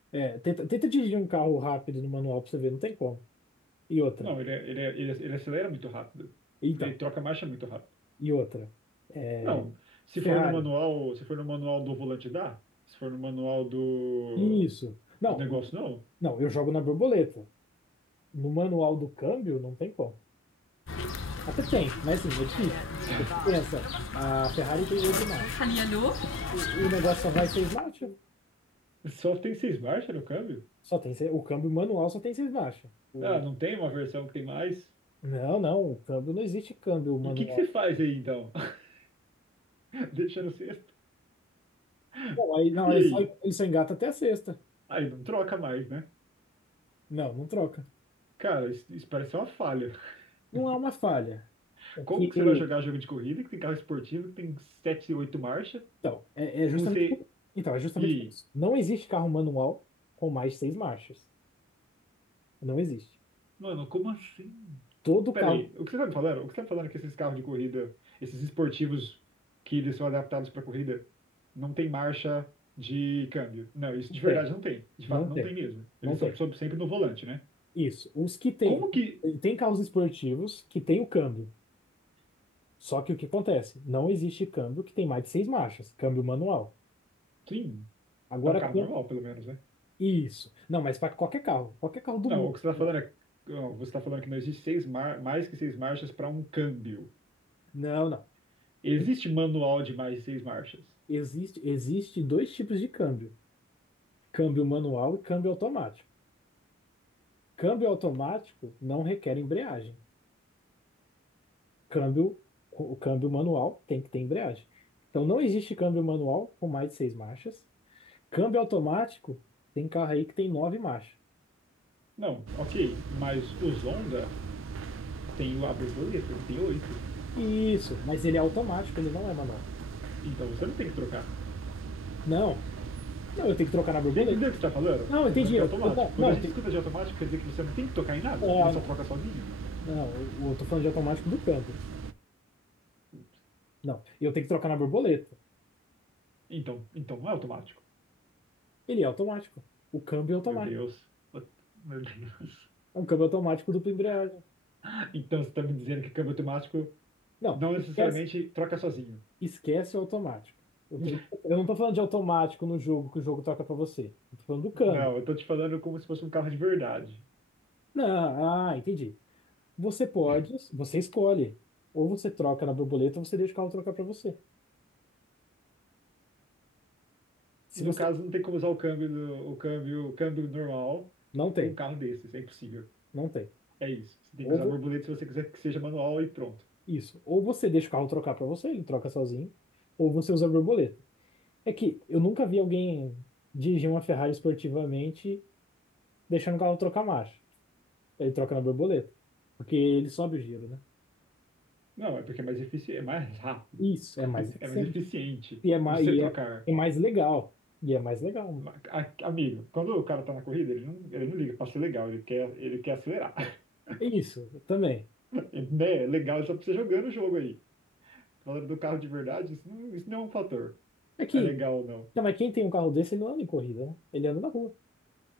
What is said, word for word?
É, tenta, tenta dirigir um carro rápido no manual pra você ver, não tem como. E outra. Não, ele, é- ele, é- ele, ele acelera muito rápido. Ele Então, troca marcha muito rápido. e outra. É, Não, se for no Ferrari. manual, se for no manual do volante dá. Se for no manual do, Isso. do Não, negócio, não. não, eu jogo na borboleta. No manual do câmbio, não tem como. Até tem, mas assim, é difícil. Porque pensa, a Ferrari tem oito marchas. Hallihallo? O, o negócio só vai seis marchas. Só tem seis marchas no câmbio? Só tem seis, o câmbio manual só tem seis marchas. O- Ah, não tem uma versão que tem mais? Não, não, o câmbio não existe câmbio E o que que manual. você faz aí então? Deixa no sexto. Bom, aí, não, E ele só, aí? ele só engata até a sexta. Aí não troca mais, né? Não, não troca. Cara, isso, isso parece uma falha. Não é uma falha. É Como que você vai que, jogar jogo de corrida que tem carro esportivo, que tem sete, oito marchas? então, é, é Não justamente, sei. então, é justamente por E isso. Não existe carro manual com mais seis marchas. Não existe. mano, como assim? Todo Pera carro. aí, o que você tá me falando? O que você tá me falando é que esses carros de corrida, esses esportivos que eles são adaptados pra corrida, não tem marcha de câmbio? Não, isso de Não tem. verdade não tem. De fato Não não tem tem. mesmo. Não Eles são tem. sob- sempre no volante, né? Isso. Os que tem. Como que. Tem carros esportivos que tem o câmbio. Só que o que acontece? Não existe câmbio que tem mais de seis marchas. Câmbio manual. Sim, é um Agora carro com. normal, pelo menos, né? Isso. Não, mas para qualquer carro. Qualquer carro do Não, o mundo. que você tá falando é. Não, você tá falando que não existe seis mar... mais que seis marchas para um câmbio. Não, não. Existe manual de mais de seis marchas. Existe, existe dois tipos de câmbio. Câmbio manual e câmbio automático. Câmbio automático não requer embreagem. Câmbio, o câmbio manual tem que ter embreagem. Então não existe câmbio manual com mais de seis marchas. Câmbio automático tem carro aí que tem nove marchas. Não, ok, mas os Honda tem o a borboleta, tem oito. Isso, mas ele é automático, ele não é manual. Então você não tem que trocar. Não, não, eu tenho que trocar na Você borboleta. entendeu o que você tá falando? Não, Você tá falando entendi. que é Eu, eu, automático. Quando a não, gente tem- escuta de automático, quer dizer que você não tem que tocar em nada. Ele só troca sozinho. não, eu eu tô falando de automático do câmbio. Não, eu tenho que trocar na borboleta. Então, então não é automático. Ele é automático. O câmbio é Meu automático. Deus. Meu Deus. É um câmbio automático dupla embreagem. Então você tá me dizendo que câmbio automático Não, não esquece, necessariamente troca sozinho. esquece o automático. Eu, tô- eu não tô falando de automático no jogo que o jogo toca pra você. Eu tô falando do câmbio. Não, eu tô te falando como se fosse um carro de verdade. Não, ah, entendi. Você pode, você escolhe. Ou você troca na borboleta ou você deixa o carro trocar pra você. Se No você caso, não tem como usar o câmbio, do- o câmbio, o câmbio normal não com um tem, carro desses. É impossível. não tem. É isso. Você tem que Ou usar a vo- borboleta se você quiser que seja manual e pronto. isso. Ou você deixa o carro trocar pra você, ele troca sozinho, ou você usa a borboleta. É que eu nunca vi alguém dirigir uma Ferrari esportivamente deixando o carro trocar marcha. Ele troca na borboleta. Porque ele sobe o giro, né? Não, é porque é mais eficiente, é mais rápido. Isso, é mais É mais eficiente. eficiente E é mais, você e é, trocar. é mais legal. E é mais legal. A- Amigo, quando o cara tá na corrida, ele não, ele não liga pra ser legal, ele quer, ele quer acelerar. Isso, também. Né? Legal é só pra você jogando o jogo aí. Falando do carro de verdade, isso não, isso não é um fator. É É que, legal ou não. não, mas quem tem um carro desse, ele não anda em corrida, né? Ele anda na rua.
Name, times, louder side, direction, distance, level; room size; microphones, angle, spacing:
voice 1, 0.1-3.2 3.9-4.3 6.6-6.9 8.2-8.7 9.1-9.6 10.2-10.6 14.4-14.9 15.2-15.6 16.2-17.4 18.3-20.1 21.5-22.8 23.5-23.8 24.1-25.5 26.5-28.2 30.9-32.8 33.1-33.4 35.2-37.6 42.4-44.6 47.1-47.8 50.5-51.4 52.0-52.6 56.0-57.0 57.6-58.1 58.6-59.8 60.2-61.1 62.6-63.0 65.0-65.6 74.1-74.4 75.1-75.5 76.0-76.3 77.8-78.8 79.2-81.5 82.8-86.7 88.3-88.9 90.0-92.5 97.7-98.2 99.0-99.1 101.1-103.3 104.3-105.9 107.6-110.0 111.9-112.3 112.7-114.6 115.1-117.5 118.3-119.4 119.8-121.1 127.4-129.6 132.3-132.6 133.4-134.4 135.1-136.5 138.4-138.9 139.8-141.7 143.8-145.2 148.9-149.5 149.9-150.7 152.9-154.4 157.4-157.6 158.0-158.1 159.4-160.4 160.9-161.2 161.4-164.1 164.5-165.1 167.9-169.1 169.8-171.5 171.9-174.3 177.8-178.0 181.3-181.7 183.1-183.5 184.4-184.7 186.9-189.5 190.0-190.9 191.7-193.2 193.5-195.4 196.3-197.3 198.2-199.1 199.7-200.8 203.8-204.9 205.6-206.3 206.7-207.4 207.8-208.6 214.0-215.0 221.2-221.5 222.2-224.7, left 3 dB, 30° left, 0.5 m, -29 dB
voice 2, 4.2-6.3 6.8-7.8 9.4-12.5 12.9-14.6 15.3-16.0 23.1-23.3 29.0-30.6 33.2-34.8 37.2-39.0 39.9-40.8 42.1-42.4 42.9-43.3 44.9-46.0 48.4-50.3 51.8-54.6 54.8-55.8 56.7-57.2 58.0-58.3 63.6-64.8 65.3-69.2 69.7-71.0 71.5-72.5 72.8-77.4 78.7-79.1 87.5-87.8 88.4-89.6 92.3-93.1 93.5-97.1 98.8-100.8 122.2-124.3 125.4-127.0 130.2-131.3 134.1-135.1 135.4-139.5 143.1-143.3 146.5-147.6 150.4-150.9 151.3-151.4 151.8-152.6 154.0-154.2 154.8-156.9 157.5-159.2 161.0-161.3 164.9-167.2 170.3-170.4 177.8-181.0 181.6-182.8 183.8-186.6 202.0-203.9 204.4-205.6 205.9-206.6 208.6-213.6 213.9-214.0 215.3-217.6 218.0-220.7 221.3-222.1, right 1 dB, 30° right, 1.6 m, -32 dB
sound 1, 20.9-27.8, left 4 dB, 75° left, 0.9 m, -32 dB
sound 2, 122.5-142.1, right 5 dB, 75° right, 0.5 m, -38 dB
8.0 x 7.9 x 2.8 m
head